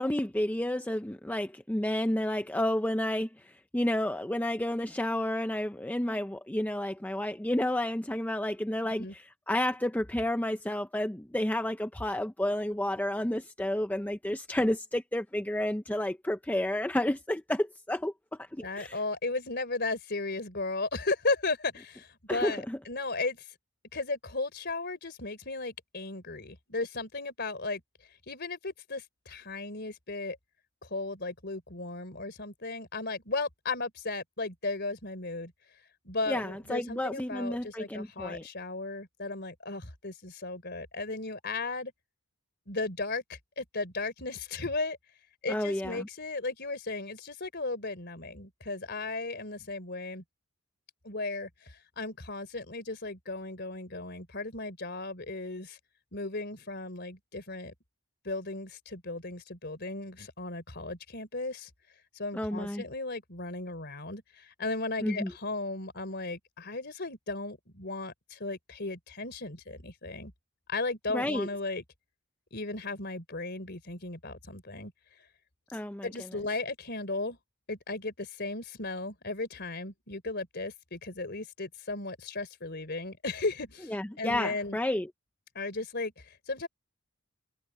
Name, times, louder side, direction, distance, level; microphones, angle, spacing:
voice 1, 0.0-18.1 18.4-19.0 22.3-22.8 36.3-38.4 45.5-46.1 62.3-62.8 65.0-65.3 71.1-71.5 75.7-76.3 83.9-85.1, left 1 dB, 5° left, 0.5 m, -31 dB
voice 2, 8.8-9.1 18.6-23.5 23.9-27.8 28.3-30.4 30.9-35.5 36.0-41.9 42.7-45.0 45.4-50.2 51.0-55.8 56.1-57.7 58.2-61.7 62.1-70.3 70.7-71.8 72.5-74.9 76.0-77.4 77.7-84.8 85.5-86.7, left 3 dB, 45° left, 3.9 m, -35 dB
head